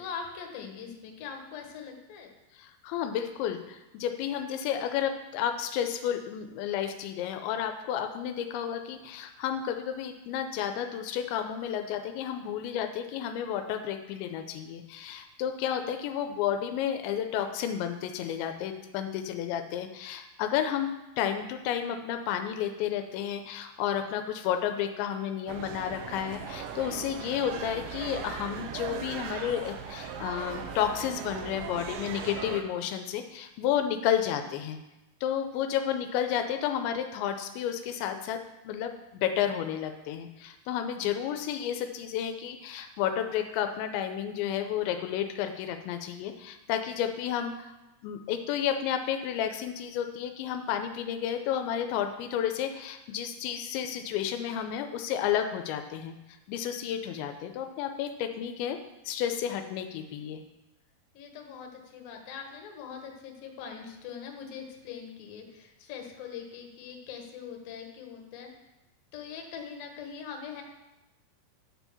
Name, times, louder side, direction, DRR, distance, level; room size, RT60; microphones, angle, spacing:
voice 1, 0.0-2.3 61.1-68.7 69.1-70.6, left 7 dB, 65° left, 2 dB, 2.7 m, -42 dB
voice 2, 2.6-20.9 21.2-34.8 35.2-47.8 48.0-56.1 56.5-58.8 59.1-60.4, left 9 dB, 90° left, 7 dB, 2.9 m, -31 dB
sound 1, 25.5-32.6, right 7 dB, 85° right, 3.1 m, -39 dB
12.0 x 4.5 x 6.9 m, 0.99 s
omnidirectional pair, 5.1 m